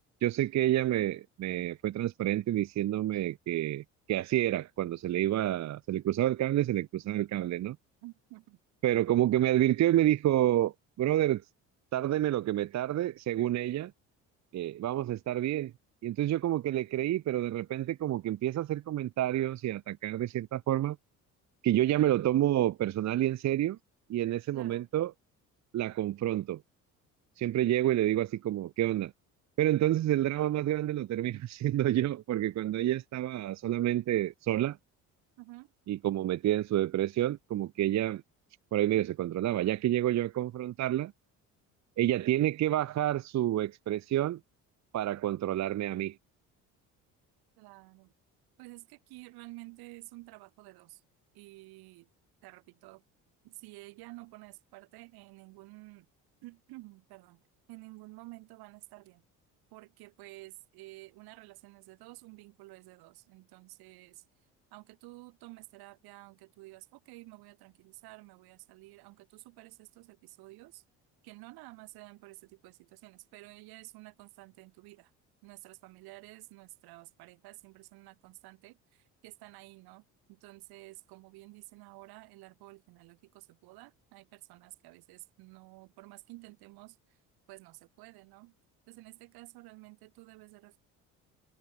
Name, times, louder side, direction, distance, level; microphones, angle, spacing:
voice 1, 0.2-7.8 8.8-11.4 11.9-13.9 14.5-15.7 16.0-21.0 21.6-23.8 24.1-25.1 25.7-26.6 27.4-29.1 29.6-34.8 35.9-38.2 38.7-41.1 42.0-44.4 44.9-46.1, right 13 dB, 45° right, 0.7 m, -29 dB
voice 2, 8.0-8.6 24.5-24.9 35.4-35.7 47.6-48.1 48.6-51.0 51.3-52.1 52.4-53.0 53.4-56.1 56.4-57.4 57.7-59.2 59.7-64.2 64.7-70.8 71.2-75.1 75.4-87.2 87.5-88.5 88.9-90.8, right 21 dB, 80° right, 4.1 m, -51 dB
supercardioid pair, 75°, 37 cm